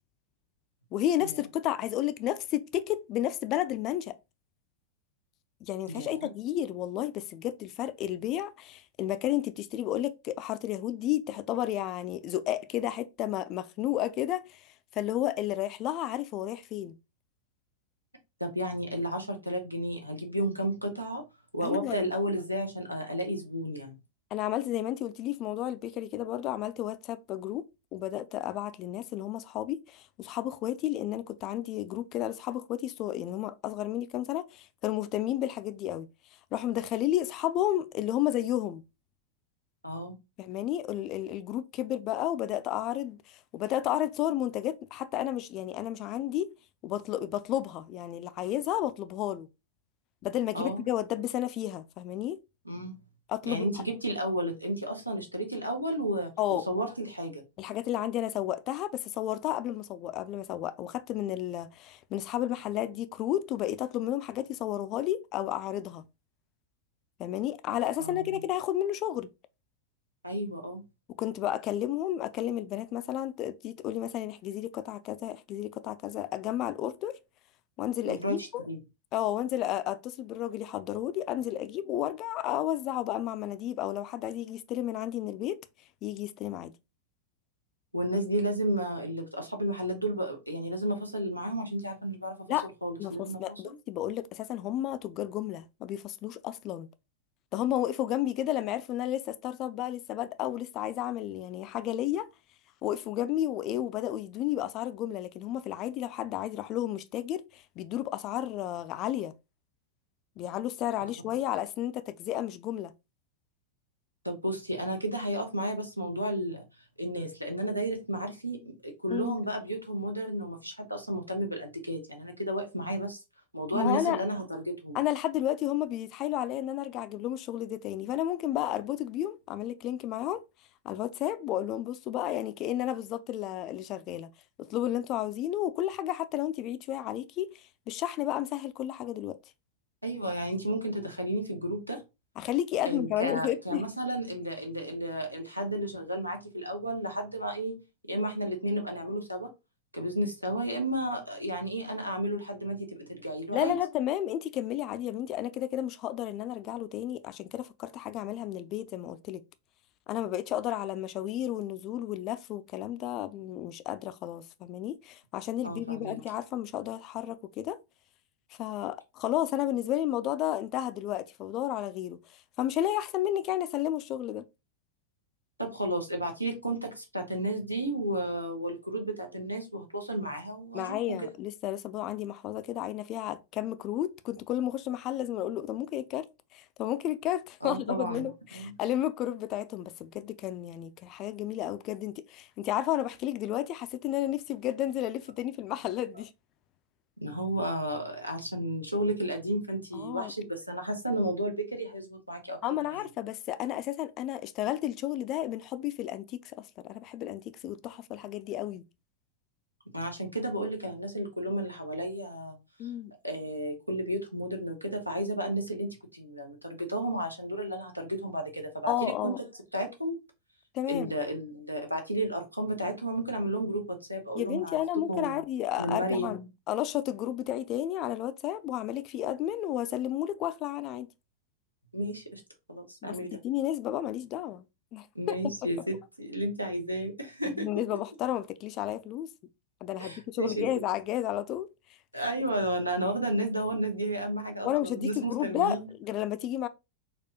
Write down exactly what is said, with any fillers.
وهي نفس القطع، عايز اقول لك نفس التيكت بنفس بلد المنشأ. يعني ما فيهاش اي تغيير والله، بس بجد الفرق البيع. المكان اللي انت بتشتري، بقول لك حاره اليهود دي تعتبر يعني زقاق كده، حته م- مخنوقه كده. فاللي هو اللي رايح لها عارف هو رايح فين. طب يعني ال عشرة آلاف جنيه هجيب بيهم كام قطعة، وأوفر ايوه. الأول إزاي عشان أ- ألاقي زبون يعني؟ انا عملت زي ما انت قلت لي في موضوع البيكري كده برضو، عملت واتساب جروب وبدات ابعت للناس اللي هم اصحابي واصحاب اخواتي، لان انا كنت عندي جروب كده لاصحاب اخواتي الصغ- يعني هم اصغر مني بكام سنه، كانوا مهتمين بالحاجات دي قوي. راحوا مدخلين لي اصحابهم اللي هم زيهم. اه. فهماني ال- ال- الجروب كبر بقى، وبدات اعرض وبدات اعرض صور منتجات، حتى انا مش يعني انا مش عندي، وبطلب بطلبها، يعني اللي عايزها بطلبها له، بدل ما اجيب اه. الحاجه واتدبس انا فيها. فاهماني؟ امم. يعني اطلب انت الح- جبتي الأول، انت أصلا اشتريتي الأول و... اه وصورتي الحاجة. الحاجات اللي عندي انا سوقتها، بس صورتها قبل ما اسوق قبل ما اسوق وخدت من ال... من اصحاب المحلات دي كروت، وبقيت اطلب منهم حاجات يصوروها لي او اعرضها. فاهماني؟ على اساس ان انا اه. كده كده هاخد منه شغل. أيوه. اه. وكنت بقى اكلمهم، اكلم البنات مثلا ت- تيجي تقولي مثلا احجزي لي قطعه كذا، احجزي لي قطعه كذا، اجمع الاوردر وانزل وتروحي اجيب. تشتري. اه وانزل أ- اتصل بالراجل يحضره لي، انزل اجيب وارجع اوزعه بقى مع مناديب، او لو حد عايز يجي يستلم من عندي من البيت يجي يستلم عادي. والناس دي لازم، اللي بت- أصحاب المحلات دول بقى يعني لازم أفصل معاهم، عشان انت عارفة أنا مش بعرف لا، أفصل ما خالص، فص... لازم ما- أفصل. بصي بقول لك اساسا هم تجار جمله ما بيفصلوش اصلا. ده هم وقفوا جنبي كده لما عرفوا ان انا لسه ستارت اب بقى، لسه بادئه ولسه عايزه اعمل يعني حاجه ليا. وقفوا جنبي وايه وبداوا يدوني باسعار الجمله، لكن هم في العادي لو حد عايز يروح لهم مش تاجر بيدوله باسعار آه، عاليه، بيعلوا السعر عليه اه. شويه على اساس ان انت تجزئه مش جمله. طب بصي، انا كده هيقف معايا بس موضوع ال... الناس، لان انا دايره معارفي امم كلهم بقى بيوتهم مودرن، ومفيش حد اصلا مهتم بالانتيكات، يعني انا كده واقف معايا بس موضوع ما هو الناس اللي انا انا هتارجتهم. انا لحد دلوقتي هم بيتحايلوا عليا ان انا ارجع اجيب لهم الشغل ده تاني، فانا ممكن بقى اربطك بيهم، اعمل لك لينك معاهم على الواتساب واقول لهم بصوا بقى، يعني كأن انا بالظبط اللي اللي شغاله، اطلبوا اللي انتوا عاوزينه وكل حاجه، حتى لو انت بعيد شويه عليكي بالشحن بقى مسهل كل حاجه دلوقتي. ايوه، يعني انت ممكن تدخليني في الجروب ده. هخليكي ادمن إيه، ك كمان يا ستي. كمثلا ال... ال... ال... الحد اللي شغال معاكي في الاول لحد ما ايه، يا اما احنا الاثنين نبقى نعمله سوا كبزنس سوا، يا اما يعني ايه انا اعمله لحد ما انت تبقى ترجعي له لا لا لا عادي. تمام، انت كملي عادي يا بنتي، انا كده كده مش هقدر ان انا ارجع له تاني، عشان كده فكرت حاجه اعملها من البيت زي ما قلت لك. انا ما بقتش اقدر على المشاوير والنزول واللف والكلام ده، م- مش قادره خلاص. فاهماني؟ وعشان اه، البيبي بقى انت فاهمك. عارفه مش هقدر اتحرك وكده. فخلاص انا بالنسبه لي الموضوع ده انتهى دلوقتي، فبدور على غيره. فمش هلاقي احسن منك يعني اسلمه الشغل ده. طب خلاص، ابعتي لي الكونتاكتس بتاعت الناس دي و... والكروت بتاعت الناس، وهتواصل معاها وهشوف معايا وكده. لسه لسه بقى عندي محفظه كده عاينه فيها كم كروت، كنت كل ما اخش محل لازم اقول له طب ممكن الكارت، طب ممكن الكارت اه، اقعد اخد طبعا. منه الم الكروت بتاعتهم. بس بجد كان يعني كان حاجه جميله قوي بجد. انت انت عارفه وانا بحكي لك دلوقتي حسيت ان انا نفسي بجد انزل الف تاني في المحلات دي. ان هو عشان شغلك القديم فانتي اه وحشك، بس انا حاسه ان موضوع البيكري هيظبط معاكي اه ما اكتر انا يعني. عارفه، بس انا اساسا انا اشتغلت الشغل ده من حبي في الانتيكس، اصلا انا بحب الانتيكس والتحف والحاجات دي قوي. عشان كده بقول لك، انا الناس اللي كلهم اللي حواليا مم. آه كل بيوتهم مودرن وكده، فعايزه بقى الناس اللي انت كنت متارجتاهم، عشان دول اللي انا هتارجتهم بعد كده، اه فبعتي لي اه الكونتاكتس بتاعتهم. ال تمام. ال ابعتي لي الارقام بتاعتهم، ممكن اعمل لهم جروب واتساب يا اقول لهم بنتي انا ممكن هخطبهم عادي ارجع لمريم. انشط الجروب بتاعي تاني على الواتساب واعملك فيه ادمن واسلمهولك واخلع انا عادي. ماشي، قشطه، خلاص بس اعملي ده. تديني نسبة بقى ماليش دعوة. ماشي يا ستي، اللي انت عايزاه. تديني نسبة محترمة، ما بتاكليش عليا فلوس. ده انا هديكي شغل ماشي. جاهز على الجاهز على طول. ايوه، انا انا واخده الناس ده، هو الناس دي هي اهم حاجه وانا مش اصلا، هديكي الناس الجروب ده مستنيين. غير لما تيجي معايا.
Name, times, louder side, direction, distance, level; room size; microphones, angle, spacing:
voice 1, 0.9-4.1 5.6-14.7 14.9-16.9 21.6-22.1 24.3-27.6 27.9-36.1 36.5-38.8 40.4-43.2 43.5-46.5 46.8-49.5 50.2-52.4 53.3-53.8 56.4-56.7 57.6-66.0 67.2-69.3 71.2-77.2 77.8-78.6 79.1-85.6 86.0-86.7 92.5-92.7 93.0-96.9 97.5-102.3 102.8-109.3 110.4-112.9 119.1-119.4 123.7-124.2 124.9-130.4 130.8-134.3 134.6-137.5 137.9-139.4 142.4-143.8 153.5-159.4 160.1-167.8 168.6-172.2 172.6-174.4 180.7-186.3 186.5-196.3 199.9-200.3 202.6-208.9 212.8-213.1 218.9-219.4 220.7-221.1 224.3-226.4 226.7-231.1 233.0-234.6 234.9-235.3 237.4-239.3 239.8-241.7 244.6-246.7, left 13 dB, 35° left, 0.3 m, -32 dB
voice 2, 5.9-6.3 18.4-21.2 21.5-23.9 39.8-40.1 50.5-50.8 52.6-52.9 53.4-57.4 68.0-68.4 70.2-70.8 78.1-78.8 87.9-92.5 92.8-93.7 114.2-116.6 117.0-123.2 123.5-125.0 140.0-142.0 142.8-147.8 148.1-149.5 149.9-153.7 165.6-166.2 175.6-181.3 187.6-188.2 188.5-188.7 197.2-202.6 202.9-203.1 209.9-212.6 213.2-219.5 219.7-220.2 220.9-224.7 225.1-225.4 225.8-226.4 231.9-232.4 232.7-233.4 235.1-237.7 240.0-240.7 242.1-245.9, right 1 dB, 90° right, 0.8 m, -32 dB
4.2 x 2.4 x 2.8 m
figure-of-eight pair, 90°, 0 cm